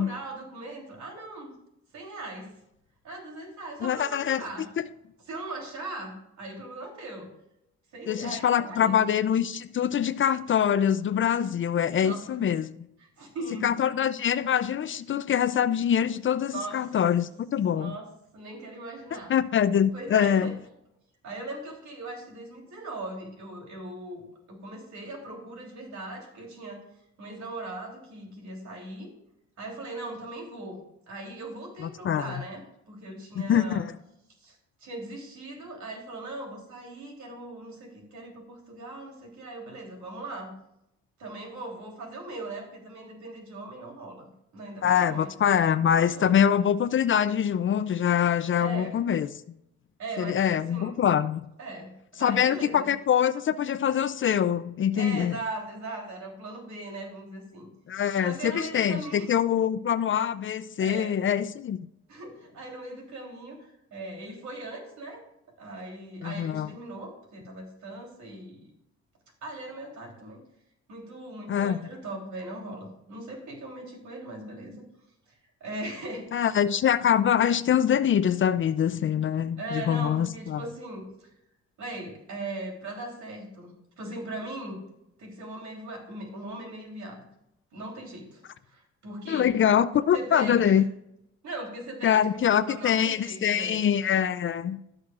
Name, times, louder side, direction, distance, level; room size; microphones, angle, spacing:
voice 1, 0.0-1.5 1.9-2.5 3.0-4.7 5.3-7.3 7.9-9.1 11.4-11.5 12.0-12.4 13.0-13.7 16.5-16.9 17.8-19.3 19.9-20.6 21.2-26.8 27.2-29.1 29.6-30.8 31.1-33.9 34.4-40.5 41.2-45.3 45.9-46.4 48.6-49.0 50.0-51.0 51.6-51.9 52.2-52.9 54.9-57.7 58.2-59.3 60.8-61.2 62.1-65.2 65.6-68.6 69.4-70.4 70.9-74.8 75.3-76.6 79.6-81.3 81.8-84.8 85.2-87.3 87.7-89.5 90.1-90.8 91.4-93.8, right 2 dB, 70° right, 3.4 m, -39 dB
voice 2, 3.8-4.4 4.8-4.9 8.1-12.7 13.6-18.0 19.3-20.5 31.8-32.2 33.4-33.9 44.8-49.3 50.2-51.5 52.2-55.4 57.9-61.8 66.2-66.7 71.5-71.8 76.3-80.6 89.3-90.8 92.0-94.8, left 9 dB, 40° left, 0.4 m, -24 dB
16.0 x 6.4 x 2.4 m
cardioid pair, 90°, 30 cm